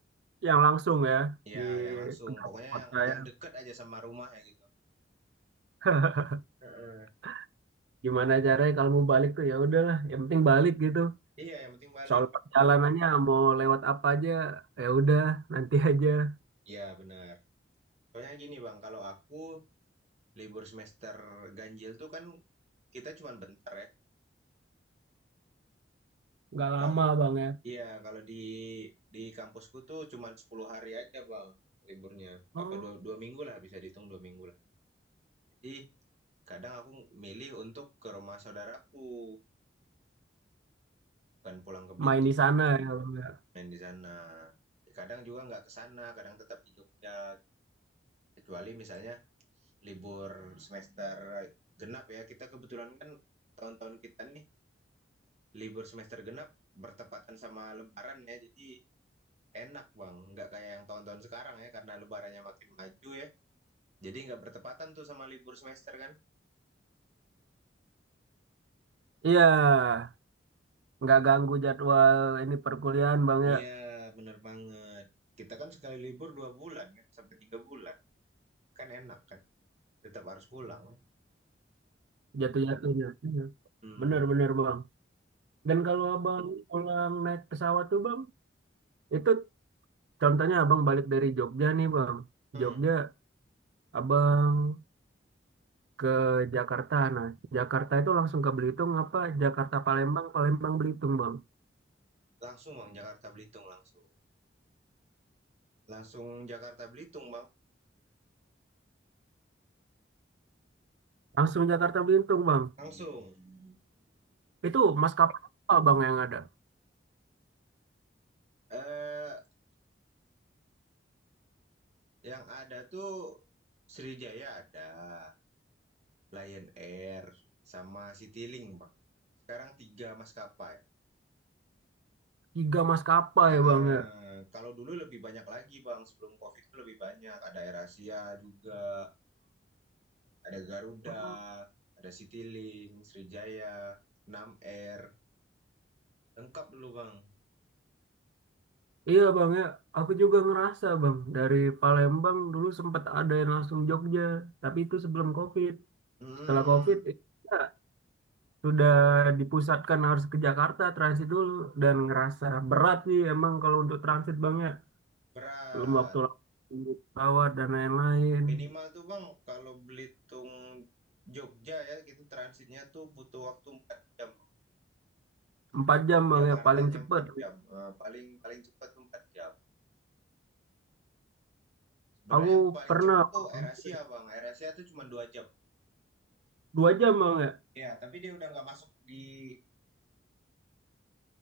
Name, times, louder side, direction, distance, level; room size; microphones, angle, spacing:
voice 1, 0.4-2.2 2.7-3.3 5.8-6.4 7.2-7.4 8.0-11.1 12.1-12.3 12.5-16.4 26.5-27.6 32.6-32.8 42.0-43.3 69.2-70.1 71.0-73.6 82.3-83.5 84.0-84.8 85.6-88.3 89.1-89.4 90.2-92.2 92.6-93.1 93.9-94.8 96.0-101.4 111.4-112.7 114.6-115.3 115.7-116.5 132.6-134.0 141.2-141.3 149.1-155.8 156.5-157.0 157.5-157.7 158.6-164.8 165.7-166.3 166.7-168.7 175.7-177.2 182.3-183.7 186.7-187.6, right 5 dB, 70° right, 0.4 m, -26 dB
voice 2, 1.5-4.5 6.6-7.1 11.4-12.2 16.7-17.4 18.1-19.6 20.3-22.4 22.9-23.9 26.8-27.1 27.6-31.6 31.9-34.5 35.6-35.9 36.5-39.4 41.4-42.1 43.5-44.5 44.9-47.4 48.4-49.2 49.8-53.2 53.6-54.5 55.5-58.8 59.5-63.3 64.0-66.2 73.5-75.1 75.4-77.9 78.7-79.4 80.0-81.0 83.8-84.3 92.5-92.8 99.0-99.1 102.4-104.1 105.9-107.5 112.8-113.8 118.7-119.4 122.2-123.4 123.9-125.3 126.3-128.9 129.5-130.8 133.5-139.1 140.4-141.7 142.0-144.0 144.3-145.1 146.4-147.3 156.2-156.9 165.3-166.1 168.5-170.8 171.3-174.4 176.4-179.1 179.3-179.5 182.2-185.5 187.7-189.6, right 1 dB, 35° right, 1.6 m, -44 dB
5.5 x 3.8 x 4.7 m
head